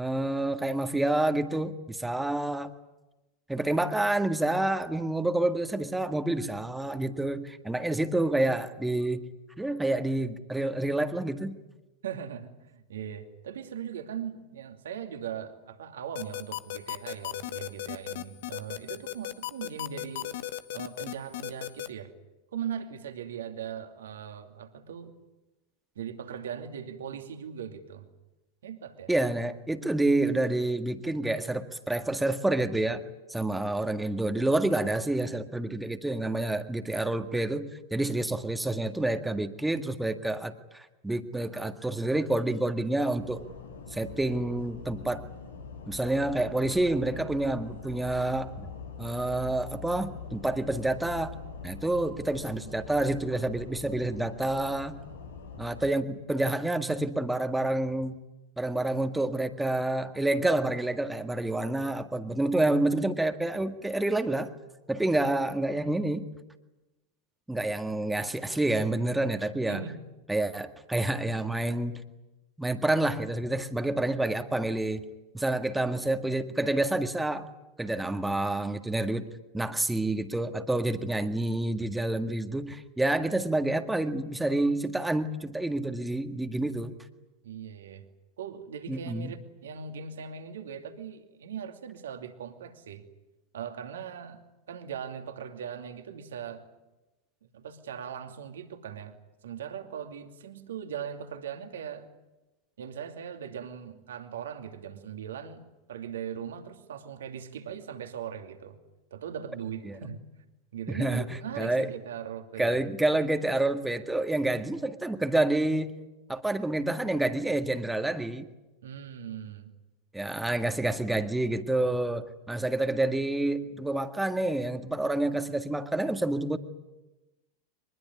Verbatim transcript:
eh, kayak mafia gitu bisa, tembak-tembakan bisa, ngobrol-ngobrol bisa, bisa mobil bisa gitu. Enaknya di situ kayak di ya kayak di real, real life lah gitu. Iya, tapi seru juga kan. Yang saya juga apa awam ya untuk G T A ya, game G T A ini. Eh, itu tuh maksudnya game jadi eh, penjahat-penjahat gitu ya. Kok menarik bisa jadi ada eh, apa tuh? Jadi pekerjaannya jadi polisi juga gitu. Hebat ya. Iya, nah, itu di udah dibikin kayak ser- private server gitu ya sama orang Indo. Di luar juga ada sih yang server bikin kayak gitu yang namanya G T A Roleplay itu. Jadi resource-resource-nya itu mereka bikin, terus mereka at- bik- mereka atur sendiri coding-codingnya untuk setting tempat. Misalnya kayak polisi, mereka punya punya eh, apa tempat tipe senjata. Nah itu kita bisa ambil senjata, di situ kita bisa pilih, bisa pilih senjata. Nah, atau yang penjahatnya bisa simpan barang-barang barang-barang untuk mereka ilegal lah, barang ilegal kayak marijuana apa macam-macam ya, macam-macam kayak kayak kayak real life lah, tapi nggak nggak yang ini, nggak yang nggak asli asli ya, yang beneran ya, tapi ya kayak kayak ya main main peran lah gitu, kita sebagai perannya sebagai apa, milih misalnya kita misalnya pekerja, pekerja biasa bisa kerja nambang gitu, nyari duit naksi gitu, atau jadi penyanyi di dalam itu, ya kita sebagai apa bisa diciptaan ciptain gitu di, di game itu. Iya ya. Kok jadi kayak mirip Mm-mm. yang game saya mainin juga ya, tapi ini harusnya bisa lebih kompleks sih. Eh, karena kan jalanin pekerjaannya gitu bisa apa secara langsung gitu kan ya. Sementara kalau di Sims tuh jalanin pekerjaannya kayak ya misalnya saya udah jam kantoran gitu, jam sembilan pergi dari rumah terus langsung kayak di skip aja sampai sore gitu. Tahu dapat duit Ya. gitu. Ini menarik Kalau sih kita role play kalau ini. kalau G T A Roleplay itu yang gajinya kita bekerja di apa di pemerintahan yang gajinya ya jenderal tadi. Hmm. Ya, kasih-kasih gaji gitu. Masa kita kerja di tempat makan nih, yang tempat orang yang kasih-kasih makanan kan bisa butuh-butuh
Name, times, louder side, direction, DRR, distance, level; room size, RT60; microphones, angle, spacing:
voice 1, 0.0-2.7 3.5-9.2 9.6-11.6 29.1-33.0 33.3-43.5 43.9-45.2 45.9-48.7 49.0-51.3 51.6-55.0 55.6-58.1 58.6-64.5 64.9-66.3 67.5-69.8 70.3-72.0 72.6-75.0 75.3-77.5 77.8-79.3 79.5-87.0 88.9-89.3 109.9-110.0 111.0-111.2 111.6-111.9 112.6-115.9 116.3-118.5 120.1-126.6, right 2 dB, 5° right, 8 dB, 1.8 m, -28 dB
voice 2, 12.0-20.4 20.7-22.1 22.5-25.1 26.0-28.1 28.6-29.1 69.7-70.0 87.4-88.1 88.4-93.1 93.5-94.4 94.7-96.7 97.5-99.2 99.4-102.1 102.8-108.8 109.1-110.2 110.7-112.8 118.8-119.7, right 8 dB, 70° right, 6 dB, 2.6 m, -39 dB
sound 1, 16.2-21.9, left 15 dB, 65° left, 1.3 m, -35 dB
sound 2, 43.1-55.9, left 5 dB, 80° left, 3.9 m, -43 dB
23.5 x 21.5 x 9.7 m, 1.0 s
figure-of-eight pair, 90°, 0 cm